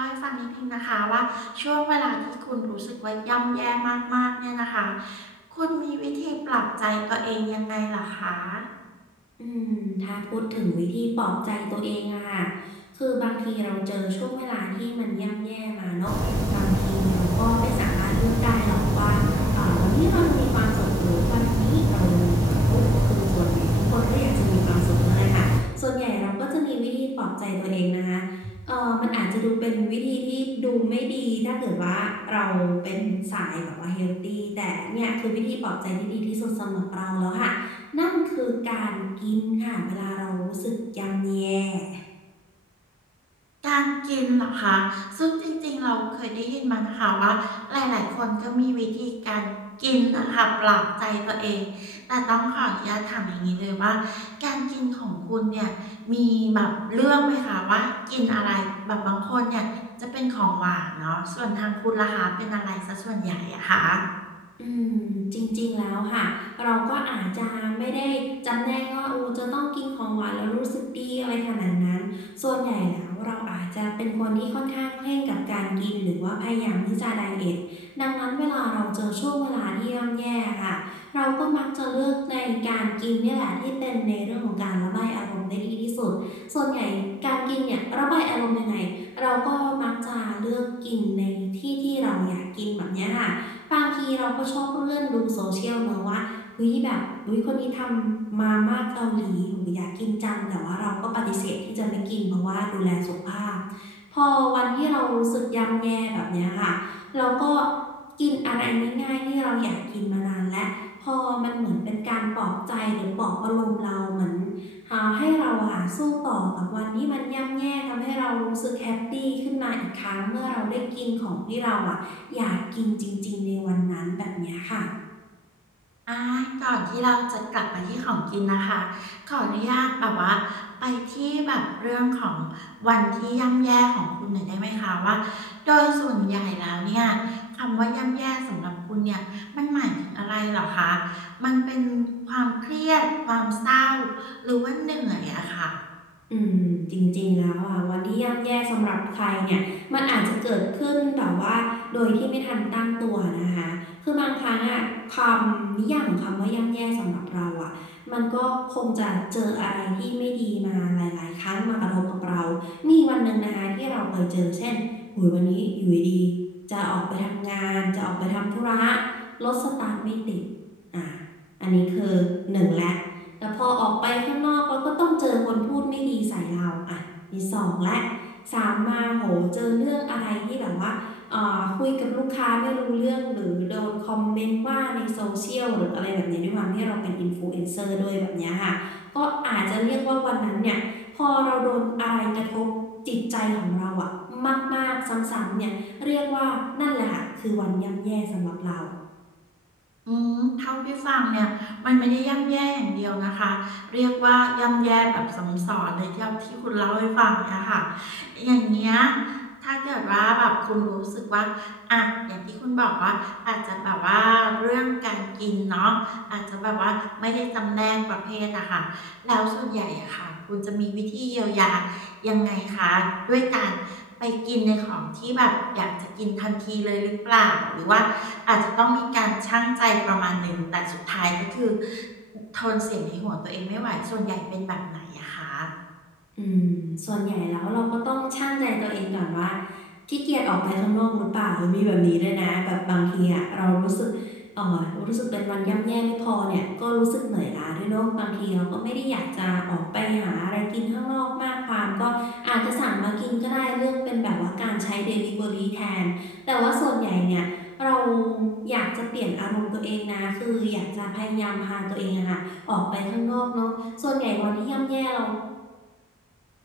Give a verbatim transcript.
ให้ฟังนิดนึงนะคะว่าช่วงเวลาที่คุณรู้สึกว่าย่ำแย่มากๆเนี่ยนะคะคุณมีวิธีปรับใจตัวเองยังไงเหรอคะอืมถ้าพูดถึงวิธีปลอบใจตัวเองอะค่ะคือบางทีเราเจอช่วงเวลาที่มันย่ำแย่มาเนาะบางทีเราก็ไม่สามารถเลือกได้หรอกว่าอ่าวันนี้เรามีความสุขหรือวันนี้เราทุกข์คือส่วนใหญ่ทุกคนก็อยากจะมีความสุขนั่นแหละค่ะส่วนใหญ่เราก็จะมีวิธีปลอบใจตัวเองนะคะเอ่อมันอาจจะดูเป็นวิธีที่ดูไม่ดีถ้าเกิดว่าเราเป็นสายแบบว่าเฮลทีแต่เนี่ยคือวิธีปลอบใจที่ดีที่สุดสำหรับเราแล้วค่ะนั่นคือการกินค่ะเวลาเรารู้สึกย่ำแย่ การกินเหรอคะซึ่งจริงๆเราเคยได้ยินมานะคะว่าหลายๆคนก็มีวิธีการกินน่ะค่ะปลอบใจตัวเองแต่ต้องขออนุญาตถามอย่างงี้เลยว่าการกินของคุณเนี่ยมีแบบเลือกไหมคะว่ากินอะไรแบบบางคนเนี่ยจะเป็นของหวานเนาะส่วนทางคุณล่ะคะเป็นอะไรเสียส่วนใหญ่อะคะอืมจริงๆแล้วค่ะเราก็อาจจะไม่ได้จำแนกว่าโอ้จะต้องกินของหวานแล้วรู้สึกดีอะไรขนาดนั้นส่วนใหญ่แล้วเราอาจจะเป็นคนที่ค่อนข้างเคร่งกับการกินหรือว่าพยายามที่จะไดเอตดังนั้นเวลาเราเจอช่วงเวลาที่ย่ำแย่ค่ะเราก็มักจะเลือกในการกินเนี่ยแหละที่เป็นในเรื่องของการระบายอารมณ์ได้ดีที่สุดส่วนใหญ่การกินเนี่ยระบายอารมณ์ยังไงเราก็มักจะเลือกกินในที่ที่เราอยากกินแบบเนี้ยค่ะ บางทีเราก็ชอบเลื่อนดูโซเชียลเนอะว่าเฮ้ยแบบเฮ้ยคนนี้ทำมาม่าเกาหลีโอ้โฮอยากกินจังแต่ว่าเราก็ปฏิเสธที่จะไม่กินเพราะว่าดูแลสุขภาพพอวันที่เรารู้สึกย่ำแย่แบบเนี้ยค่ะเราก็กินอะไรง่ายๆที่เราอยากกินมานานแล้วพอมันเหมือนเป็นการปลอบใจหรือปลอบอารมณ์เราเหมือนอ่าให้เราอะสู้ต่อกับวันที่มันย่ำแย่ทำให้เรารู้สึกแฮปปีขึ้นมาอีกครั้งเมื่อเราได้กินของที่เราอะอยากกินจริงๆในวันนั้นแบบเนี้ยค่ะ อาก่อนที่เราจะกลับมาที่ของกินนะคะขออนุญาตแบบว่าไปที่แบบเรื่องของวันที่ย่ำแย่ของคุณหน่อยได้ไหมคะว่าโดยส่วนใหญ่แล้วเนี่ยคำว่าย่ำแย่สำหรับคุณเนี่ยมันหมายถึงอะไรเหรอคะมันเป็นความเครียดความเศร้าหรือว่าเหนื่อยอะค่ะอืมจริงๆแล้วอะวันที่ย่ำแย่สำหรับใครเนี่ยมันอาจจะเกิดขึ้นแบบว่าโดยที่ไม่ทันตั้งตัวนะคะคือบางครั้งอะคำนิยามของคำว่าย่ำแย่สำหรับเราอะมันก็คงจะเจออะไรที่ไม่ดีมาหลายๆครั้งมากระทบกับเรามีวันหนึ่งนะคะที่เราเคยเจอเช่นโอ้โฮวันนี้อยู่ดีๆจะออกไปทำงานจะออกไปทำธุระรถสตาร์ตไม่ติดอาอันนี้คือหนึ่งแล้ว แต่พอออกไปข้างนอกเราก็ต้องเจอคนพูดไม่ดีใส่เราอ่ะมีสองและสามมาโหเจอเรื่องอะไรที่แบบว่าเอ่อคุยกับลูกค้าไม่รู้เรื่องหรือโดนคอมเมนต์ว่าใน โซเชียล หรืออะไรแบบนี้ด้วยความที่เราเป็น อินฟลูเอนเซอร์ ด้วยแบบเนี้ยค่ะก็อาจจะเรียกว่าวันนั้นเนี่ยพอเราโดนอะไรกระทบจิตใจของเราอะมากๆซ้ำๆเนี่ยเรียกว่านั่นแหละค่ะคือวันย่ำแย่สำหรับเราอืมเท่าที่ฟังเนี่ยมันไม่ได้ย่ำแย่อย่างเดียวนะคะเรียกว่าย่ำแย่แบบซ้ำซ้อนเลยที่ที่คุณเล่าให้ฟังเนี่ยค่ะอย่างเงี้ยถ้าเกิดว่าแบบคุณรู้สึกว่าอะอย่างที่คุณบอกว่าอาจจะแบบว่าเรื่องการกินเนาะอาจจะแบบว่าไม่ได้จำแนกประเภทอะค่ะแล้วส่วนใหญ่อะค่ะคุณจะมีวิธีเยียวยายังไงคะด้วยการไปกินในของที่แบบอยากจะกินทันทีเลยหรือเปล่าหรือว่าอาจจะต้องมีการชั่งใจประมาณหนึ่งแต่สุดท้ายก็คือทนเสียงในหัวตัวเองไม่ไหวส่วนใหญ่เป็นแบบไหนอะคะอืมส่วนใหญ่แล้วเราก็ต้องชั่งใจตัวเองก่อนว่าขี้เกียจออกไปข้างนอกหรือเปล่ามันมีแบบนี้ด้วยนะแบบบางทีอะเรารู้สึกเอ่อรู้สึกเป็นวันย่ำแย่ไม่พอเนี่ยก็รู้สึกเหนื่อยล้าด้วยเนาะบางทีเราก็ไม่ได้อยากจะออกไปหาอะไรกินข้างนอกมากความก็อาจจะสั่งมากินก็ได้เลือกเป็นแบบว่าการใช้ดิลิเวอรีแทนแต่ว่าส่วนใหญ่เนี่ยเราอยากจะเปลี่ยนอารมณ์ตัวเองนะคืออยากจะพยายามพาตัวเองอะค่ะออกไปข้างนอกเนาะส่วนใหญ่วันที่ย่ำแย่เรา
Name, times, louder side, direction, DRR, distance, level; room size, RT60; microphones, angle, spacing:
voice 1, 0.0-8.6 43.6-49.5 49.8-59.7 60.1-64.0 126.1-145.8 200.1-225.9 226.2-232.1 232.5-235.7, right 2 dB, 75° right, 3 dB, 1.1 m, -24 dB
voice 2, 9.4-42.0 64.6-97.0 97.3-107.7 108.2-124.9 146.3-164.8 165.2-166.4 166.7-169.1 169.4-170.4 170.9-171.2 171.6-172.9 173.4-177.0 177.3-192.7 193.1-198.9 236.4-265.3, equal, 25° left, -2 dB, 1.2 m, -25 dB
sound 1, 16.1-25.6, equal, 15° right, 0.9 m, -22 dB
11.5 x 4.8 x 3.2 m, 1.3 s
head